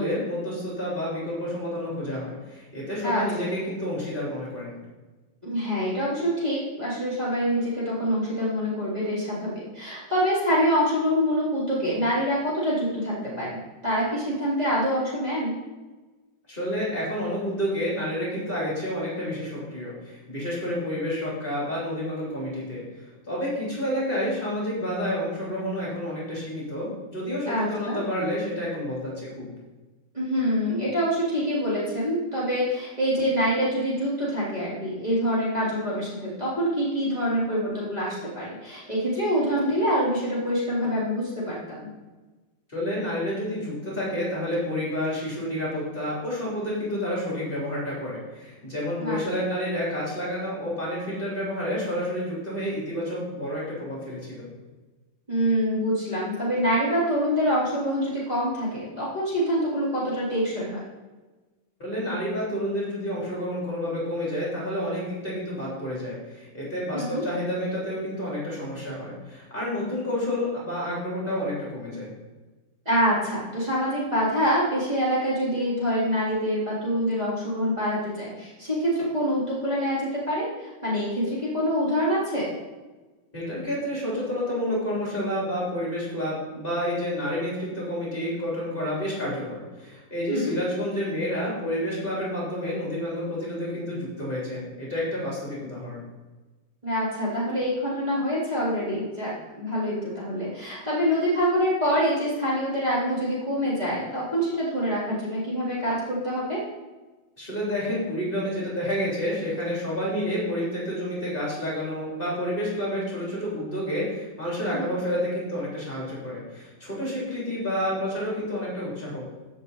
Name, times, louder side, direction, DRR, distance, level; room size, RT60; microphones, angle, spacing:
voice 1, 0.0-4.8 16.5-29.5 42.7-54.5 61.8-72.1 83.3-96.0 107.4-119.2, equal, 25° left, -6 dB, 3.6 m, -29 dB
voice 2, 3.0-3.5 5.4-15.5 27.5-28.0 30.1-41.8 49.0-49.2 55.3-60.8 66.9-67.2 72.9-82.5 90.3-90.5 96.8-99.3 99.6-106.6 114.7-114.8, equal, 20° right, -9 dB, 4.1 m, -26 dB
15.5 x 7.1 x 4.1 m, 1.2 s
omnidirectional pair, 2.0 m